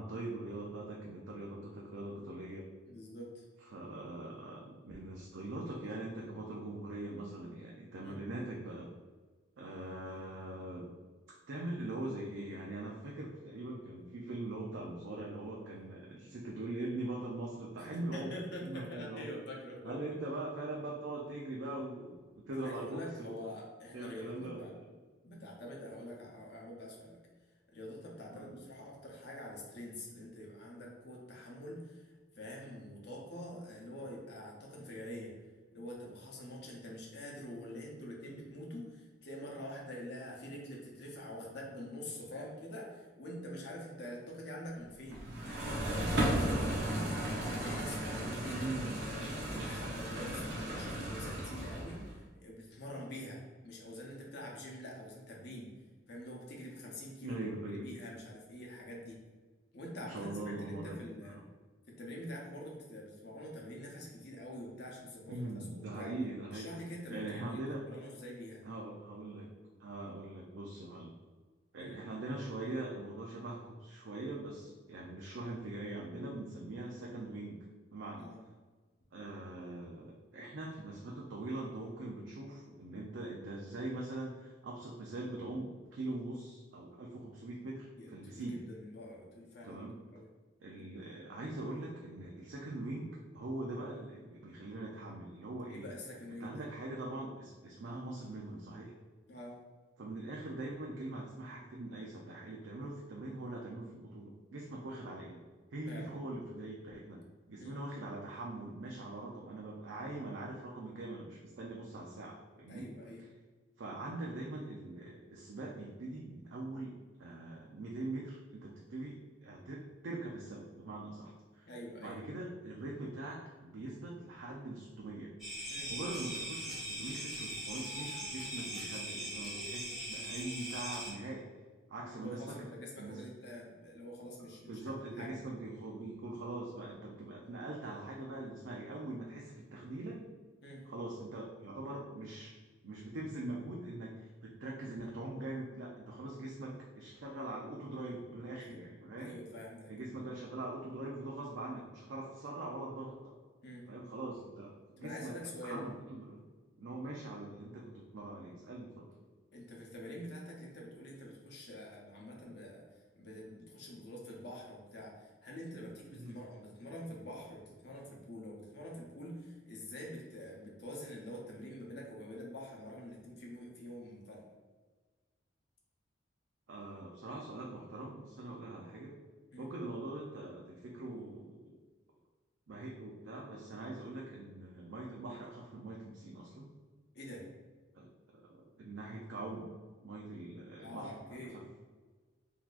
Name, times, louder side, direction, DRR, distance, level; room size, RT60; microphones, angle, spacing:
voice 1, 0.0-2.6 3.7-8.9 9.6-10.9 11.5-18.3 18.6-19.3 19.8-23.4 23.9-24.7 28.3-28.6 33.9-34.0 48.5-49.0 49.5-50.4 57.2-57.9 60.0-61.0 61.2-61.4 65.3-66.7 67.1-67.8 68.6-69.5 69.8-71.1 71.7-77.6 77.9-78.3 79.1-88.6 89.6-89.9 90.6-95.9 96.4-98.9 100.0-105.4 105.7-107.2 107.5-112.9 113.8-121.7 122.0-125.3 125.9-131.5 131.9-132.7 133.0-133.2 134.7-140.2 140.9-142.6 142.8-149.3 149.9-153.2 153.9-155.3 155.6-156.4 156.8-159.1 166.1-166.4 176.7-179.1 179.6-181.8 182.7-186.7 187.9-188.1 188.3-189.7 190.0-191.1, right 2 dB, 85° right, -2 dB, 0.5 m, -42 dB
voice 2, 2.9-3.4 8.0-8.2 17.8-20.0 22.5-24.7 25.2-27.2 27.7-35.4 35.7-47.2 47.6-48.6 49.1-55.7 56.1-57.4 57.8-59.2 59.7-61.3 62.0-65.7 65.9-66.1 66.5-68.6 71.8-72.0 78.2-78.4 88.0-89.8 90.1-90.3 90.7-90.9 95.7-96.6 99.3-99.6 105.9-106.2 107.6-107.8 112.7-113.2 121.6-122.2 125.7-125.9 132.0-135.4 140.6-140.8 148.6-148.9 149.2-149.9 153.6-153.8 155.0-155.9 159.5-162.8 163.1-174.4 179.5-179.7 187.1-187.4 190.8-191.6, left 1 dB, 65° left, -2 dB, 0.8 m, -46 dB
sound 1, 45.1-52.1, right 1 dB, 65° right, 1.0 m, -35 dB
sound 2, 125.4-131.1, right 1 dB, ahead, 1.1 m, -41 dB
3.9 x 2.9 x 2.5 m, 1.3 s
head